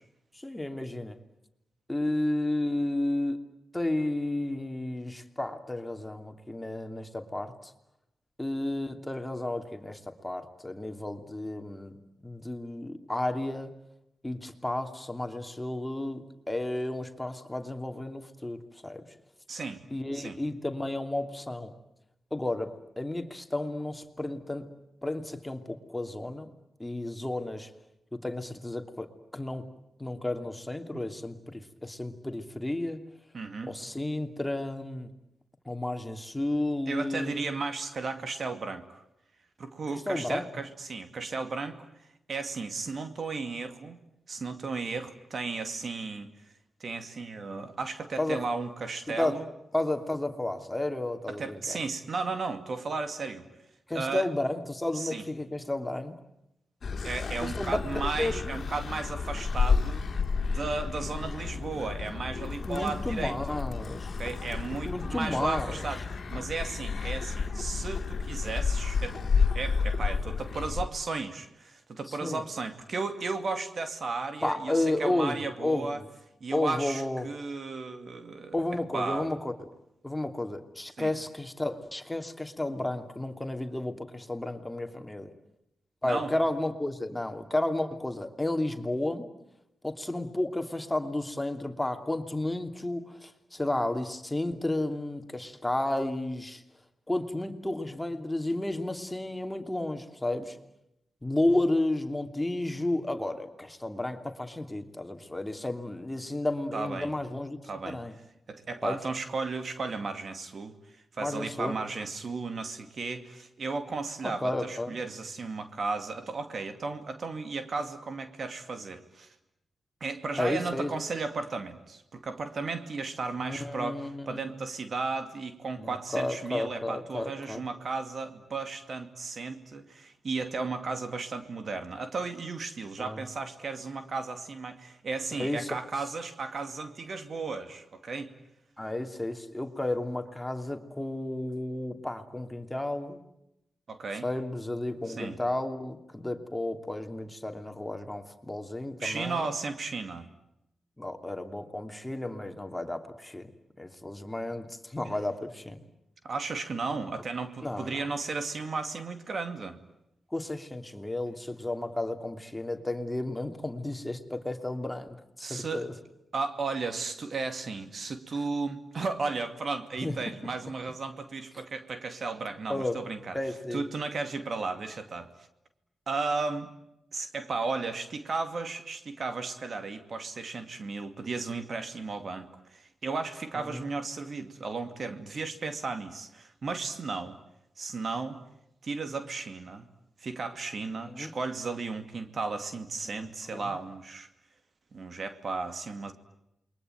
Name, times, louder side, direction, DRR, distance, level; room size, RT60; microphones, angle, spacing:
voice 1, 0.3-1.2 1.9-3.4 3.7-7.7 8.4-13.7 14.2-16.2 16.5-19.1 19.9-21.7 22.3-24.7 25.0-26.5 26.8-27.7 28.1-29.1 29.3-29.7 30.0-33.0 33.7-35.1 35.6-37.4 39.9-40.5 48.2-48.4 49.1-49.4 49.7-51.8 53.9-56.2 57.4-57.8 58.1-58.5 62.6-64.2 64.8-65.8 72.1-72.5 74.4-76.1 76.5-77.3 78.5-79.5 80.0-85.3 86.0-89.3 89.8-96.6 97.1-100.6 101.2-107.6 107.9-108.2 108.8-109.0 111.2-111.7 114.2-115.0 120.3-120.9 123.4-124.5 125.8-127.7 133.0-133.2 135.4-135.8 138.8-143.2 144.2-149.5 151.0-153.5 153.8-155.8 157.6-158.0 160.3-165.9 170.0-170.5 171.5-171.6 172.7-173.0 173.3-173.8 183.6-183.8 191.1-191.3 193.1-193.7, left 1 dB, 15° left, 6 dB, 2.9 m, -32 dB
voice 2, 19.5-19.8 20.1-20.4 33.3-33.7 36.9-39.0 39.6-41.8 42.3-44.0 44.3-46.3 46.8-49.5 51.3-53.5 53.9-54.2 54.9-55.2 57.0-60.1 60.5-63.6 64.2-66.0 66.3-76.0 76.4-78.5 78.9-79.3 81.0-81.1 86.0-86.3 106.7-107.1 107.7-108.0 108.5-110.7 111.1-119.3 120.0-124.0 124.3-138.3 143.9-144.3 145.1-145.4 149.0-150.3 155.0-155.1 156.2-159.8 165.4-165.9 166.3-173.4 173.7-175.3 176.1-176.7 177.1-187.4 187.8-188.4 188.8-189.9 190.2-194.3 194.9-196.1, right 4 dB, 60° right, 8 dB, 2.4 m, -34 dB
sound 1, 56.8-70.9, left 5 dB, 60° left, 2.3 m, -31 dB
28.5 x 22.5 x 9.3 m, 0.84 s
cardioid pair, 50°, 0 cm